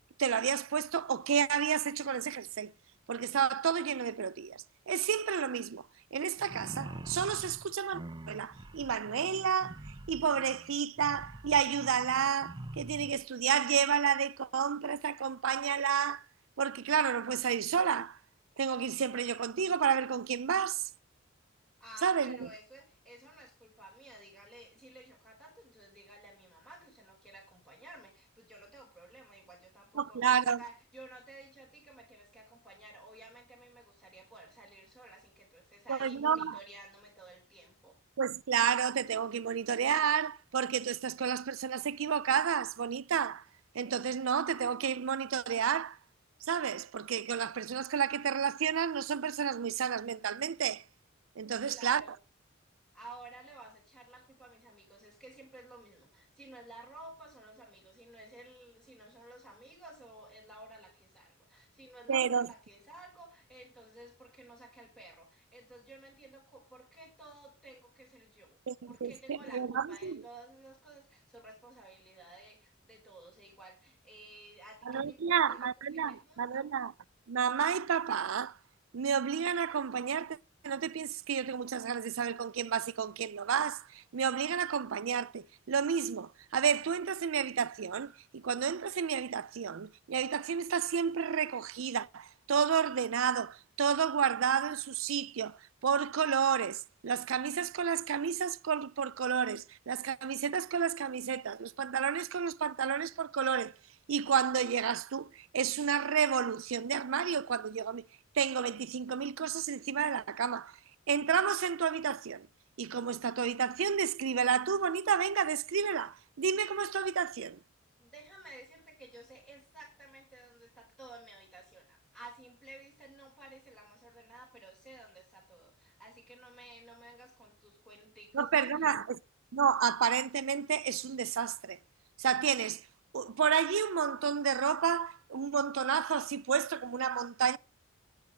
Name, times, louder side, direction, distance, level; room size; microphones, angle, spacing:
voice 1, 0.2-2.7 3.1-5.8 6.1-9.8 10.1-16.2 16.6-18.2 18.6-20.9 22.0-22.5 29.9-30.6 35.9-36.6 38.2-43.4 43.7-46.0 46.5-50.8 51.4-52.0 62.1-62.5 68.7-70.2 74.9-76.9 77.3-78.6 78.9-80.4 80.6-95.6 95.8-103.7 104.1-108.0 108.3-110.8 111.1-112.5 112.8-117.6 128.3-129.2 129.5-131.8 132.2-132.8 133.1-137.6, right 7 dB, 80° right, 0.5 m, -31 dB
sound 1, 6.4-13.2, right 1 dB, 20° right, 0.7 m, -46 dB
voice 2, 21.8-37.9 51.6-52.2 52.9-68.6 68.9-75.7 75.9-76.8 118.0-128.9, right 2 dB, 5° left, 4.4 m, -53 dB
10.5 x 9.9 x 5.0 m
head